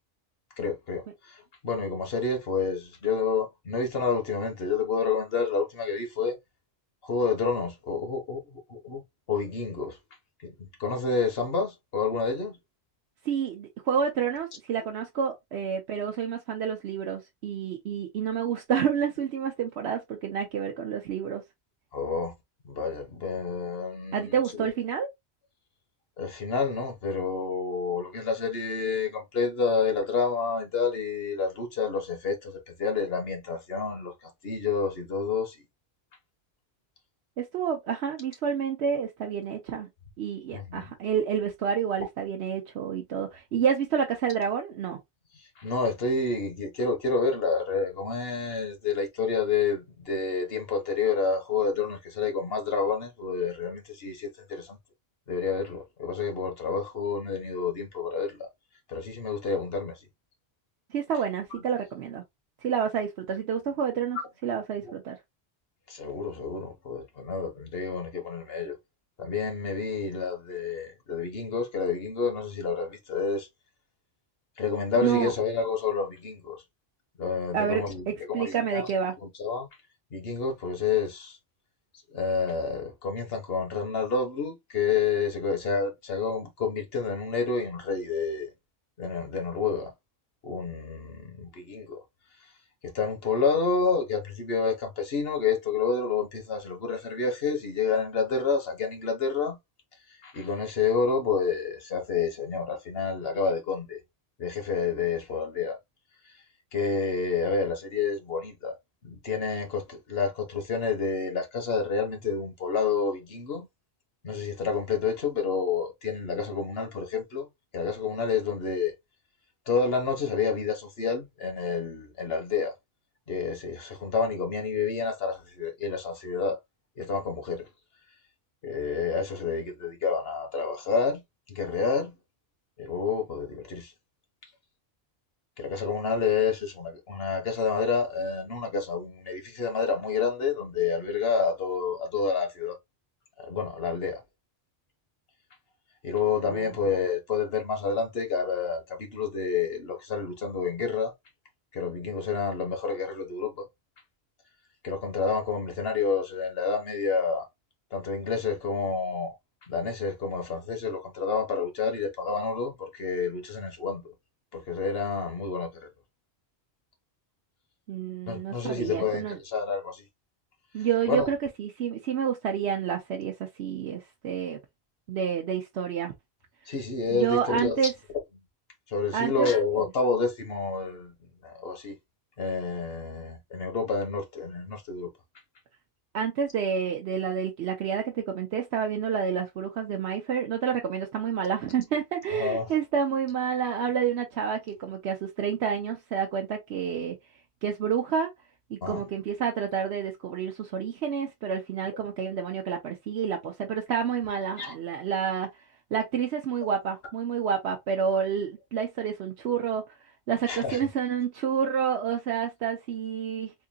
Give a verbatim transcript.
creo, creo. Bueno, y como series, pues yo no he visto nada últimamente. Yo te puedo recomendar, la última que vi fue Juego de Tronos o, o- o- o- o- o Vikingos. ¿Conoces ambas o alguna de ellas? Sí, Juego de Tronos, sí la conozco, eh, pero soy más fan de los libros y, y, y no me gustaron las últimas temporadas porque nada que ver con los libros. Oh, vaya. ¿A ti te em, gustó el sí. final? El final no, pero lo que es la serie completa y la trama y tal, y las luchas, los efectos especiales, la ambientación, los castillos y todo, sí. Estuvo, ajá, visualmente está bien hecha y, y, Ujú. ajá, el, el vestuario igual está bien hecho y todo. ¿Y ya has visto La Casa del Dragón? No. No, estoy, qui- quiero, quiero verla, re- como es de la historia de, de tiempo anterior a Juego de Tronos que sale con más dragones, pues realmente sí, sí está interesante. Debería verlo. Lo que pasa es que por trabajo no he tenido tiempo para verla, pero sí, sí me gustaría apuntarme, sí. Sí está buena, sí te la recomiendo. Sí la vas a disfrutar. Si te gusta Juego de Tronos, sí la vas a disfrutar. Seguro, seguro. Pues, pues nada, tendré que bueno, que ponerme a ello. También me vi la de, la de Vikingos, que la de Vikingos no sé si la habrás visto. Es recomendable si quieres No, saber algo sobre los vikingos. la- a De cómo, ver, de cómo explícame de vivían, qué va. cómo luchaban. Vikingos, pues es... eh, comienzan con Ragnar Lothbrok, que se, co- se, ha- se acabó convirtiendo en un héroe y un rey de, de, Nor- de Noruega. Un vikingo que está en un poblado, que al principio es campesino, que esto, que lo otro, luego empieza, se le ocurre hacer viajes y llega a Inglaterra, saquean Inglaterra y con ese oro pues se hace señor, al final acaba de conde, de jefe de su aldea. Que, a ver, la serie es bonita, tiene constru- las construcciones de las casas realmente de un poblado vikingo, no sé si estará completo hecho, pero tienen la casa comunal, por ejemplo, que la casa comunal es donde todas las noches había vida social en, el, en la aldea. Eh, se, se juntaban y comían y bebían hasta la saciedad, y la saciedad. Y estaban con mujeres. Eh, a eso se dedi- dedicaban a trabajar, guerrear y luego pues, divertirse. Que la casa comunal es, es una, una casa de madera, eh, no una casa, un edificio de madera muy grande donde alberga a, todo, a toda la ciudad. Eh, bueno, la aldea. Y luego también Oh. pues, puedes ver más adelante cada, capítulos de los que salen luchando en guerra, que los vikingos eran los mejores guerreros de Europa, que los contrataban como mercenarios en la Edad Media, tanto ingleses como daneses como franceses, los contrataban para luchar y les pagaban oro porque luchasen en su bando, porque eran muy buenos guerreros. No, Mm, no no sé si te sabía eso, puede no. interesar algo así. Yo, yo Bueno, creo que sí, sí, sí me gustarían las series así, este, de, de historia. sí, sí, es de Yo historia antes, sobre el siglo antes, octavo, décimo el- o así, eh, en Europa del Norte, en el norte de Europa. antes de, de la de la criada que te comenté, estaba viendo la de las brujas de Mayfair. No te la recomiendo, está muy mala. Ah, Está muy mala. Habla de una chava que como que a sus treinta años se da cuenta que, que es bruja y como ah, que empieza a tratar de descubrir sus orígenes, pero al final como que hay un demonio que la persigue y la posee, pero está muy mala. La, la, la actriz es muy guapa, muy muy guapa, pero l- la historia es un churro, las actuaciones son un churro, o sea, hasta así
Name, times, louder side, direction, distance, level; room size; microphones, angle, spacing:
voice 1, 0.6-6.4 7.0-9.0 9.3-10.0 10.4-10.5 10.8-12.6 21.9-22.3 22.6-24.7 26.2-34.1 34.4-35.6 40.5-40.9 45.4-54.8 55.3-58.4 58.9-60.0 65.9-68.8 69.2-73.5 74.6-76.6 77.2-78.9 79.4-79.7 80.1-81.4 82.1-88.5 89.0-89.9 90.4-92.0 92.8-99.6 100.2-104.0 104.4-105.8 106.7-108.8 109.0-113.7 114.2-117.5 117.7-118.9 119.7-122.7 123.3-126.6 127.0-127.6 128.6-131.2 131.5-132.1 132.8-133.9 135.6-142.8 143.4-144.2 146.0-151.1 151.7-153.6 154.8-157.5 157.9-159.3 159.7-164.0 164.5-165.7 168.3-170.0 171.1-171.3 176.7-177.9 178.9-181.1 181.4-182.0 182.4-185.1 192.3-192.7 198.8-199.0 204.6-204.7 210.5-210.8, left 5 dB, 65° left, 1.4 m, -29 dB
voice 2, 13.2-21.4 24.1-25.1 37.4-39.9 40.2-45.0 60.9-62.2 62.6-64.2 64.4-65.2 75.0-75.3 77.5-79.1 146.5-146.7 167.9-169.4 170.7-174.6 175.1-176.1 177.1-177.9 179.1-179.5 186.1-197.2 197.6-198.3 198.7-205.5 205.9-209.8 210.3-213.5, right 7 dB, 80° right, 0.9 m, -29 dB
3.8 x 3.6 x 2.2 m
omnidirectional pair, 1.1 m